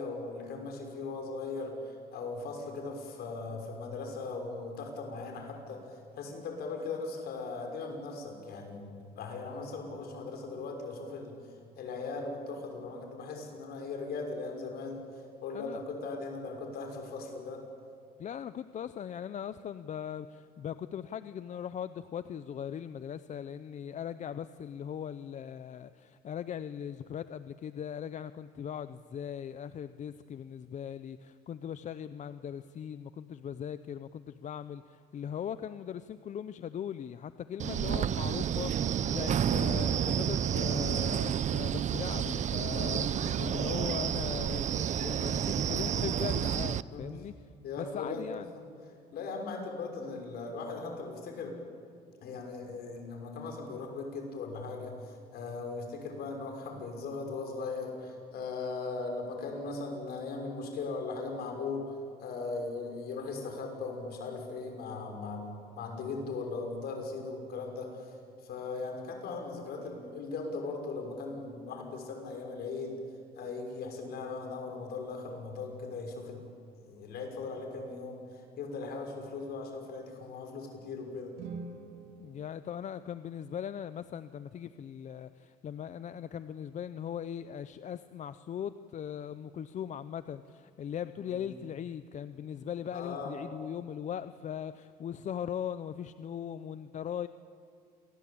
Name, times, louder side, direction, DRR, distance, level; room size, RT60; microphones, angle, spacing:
voice 1, 0.0-11.4 11.8-15.0 15.4-17.6 42.7-43.4 46.9-47.1 47.6-48.2 49.1-51.5 52.2-68.1 68.4-73.0 73.4-76.4 76.8-81.3 91.2-91.5 92.9-93.3, left 3 dB, 70° left, 3 dB, 6.0 m, -39 dB
voice 2, 18.2-47.3 47.8-48.5 82.2-97.3, left 9 dB, 45° left, 13 dB, 0.7 m, -39 dB
Wind, 37.6-46.8, right 9 dB, 45° right, 0.7 m, -30 dB
sound 1, 81.4-83.5, right 4 dB, 85° right, 3.9 m, -46 dB
27.5 x 21.0 x 8.7 m, 2.3 s
cardioid pair, 110°, 17 cm